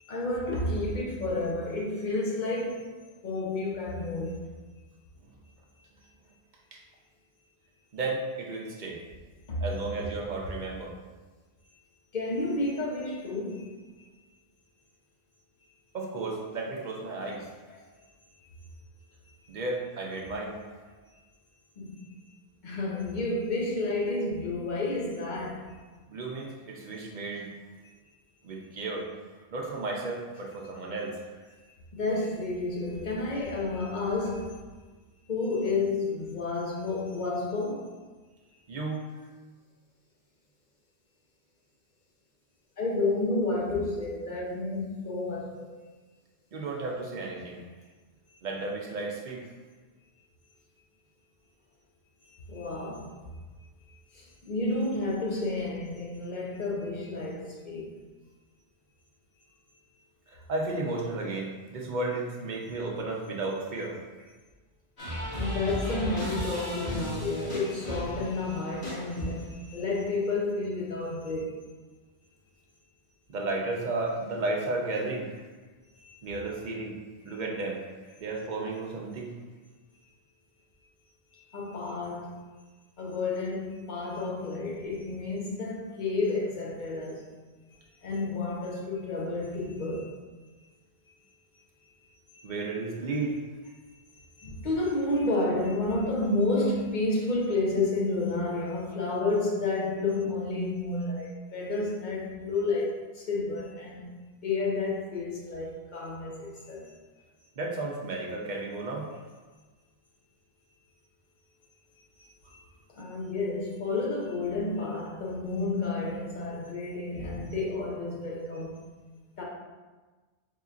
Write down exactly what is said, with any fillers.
I want to keep it forever. It feels like hope you can hold. Then it will stay, as long as your heart remember. Can you make a wish too? Of course, let me close my eyes. There, I made mine. You wish light is blue. Why is that? Blue means it's wish made with care, not for myself, but for someone else. That's really sweet. Can I uh, ask who is Vasco? Vasco? You, I don't know what to say. That means so much to me. you don't have to say anything. Let the wish light speak. Wow. You don't have to say anything. Let the wish light speak. I feel emotional again. This world is make me open up without fear. That's the magic of India. It softens the heart and let people feel without breaking. The lighters are the lights are gathering near the ceiling. Look at them. They are forming of something. A path, a golden path of light. It means the cave accepted us and want us to travel deeper. Where did this lead? To the moon garden, one of the most peaceful places in Lunaria, flowers that bloom only in moonlight, petals that glow like silver, and air that feels like calmness itself. That sounds magical. Can we go now? Ah, yes, follow the golden path. The moon gardens are waiting and they always welcome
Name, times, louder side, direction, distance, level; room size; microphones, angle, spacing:
voice 1, 0.0-2.9 3.2-4.4 8.6-8.7 9.5-9.6 12.1-13.7 17.7-17.8 21.8-22.0 22.6-25.8 31.9-34.6 35.3-37.9 42.8-45.7 52.5-53.1 54.1-58.0 65.3-71.6 76.0-76.1 81.3-82.4 83.0-87.3 88.0-90.1 92.3-92.5 94.4-104.1 104.4-106.9 112.2-112.6 112.9-118.8 119.4-119.5, left 2 dB, 50° left, 0.9 m, -31 dB
voice 2, 7.9-9.0 9.6-10.9 15.9-17.5 19.5-20.6 26.1-27.5 28.4-29.1 29.5-31.1 38.7-39.0 46.5-47.6 48.4-49.4 60.5-64.0 73.3-75.3 76.2-76.9 77.2-77.8 78.2-79.3 92.4-93.4 107.6-109.1 112.4-112.5, right 2 dB, 50° right, 0.8 m, -33 dB
sound 1, 65.0-69.7, equal, 80° left, 1.5 m, -35 dB
4.0 x 3.7 x 2.4 m
omnidirectional pair, 1.1 m